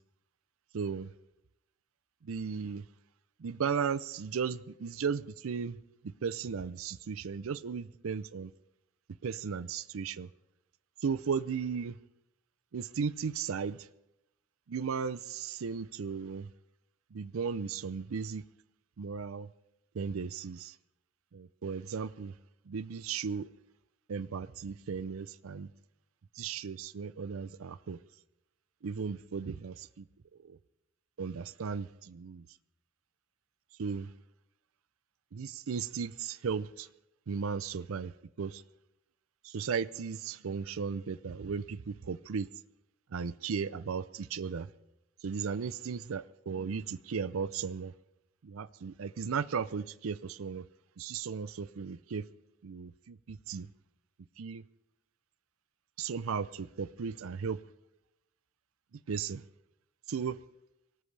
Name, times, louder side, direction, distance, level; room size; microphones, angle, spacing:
voice 1, 0.7-1.1 2.2-2.8 3.4-5.8 6.0-8.5 9.2-10.3 11.0-12.0 12.7-13.8 14.7-16.5 17.1-18.4 19.0-19.5 19.9-20.7 21.3-22.3 22.7-23.5 24.1-25.7 26.4-28.0 28.8-30.0 30.4-30.6 31.2-32.4 33.8-34.1 35.3-36.9 37.3-38.1 38.4-38.6 39.4-42.5 43.1-44.7 45.2-47.9 48.4-50.7 51.0-52.3 52.6-53.7 54.4-54.6 56.0-57.6 59.1-59.4 60.1-60.4, right 6 dB, 80° right, 0.5 m, -36 dB
24.0 x 18.0 x 3.3 m
head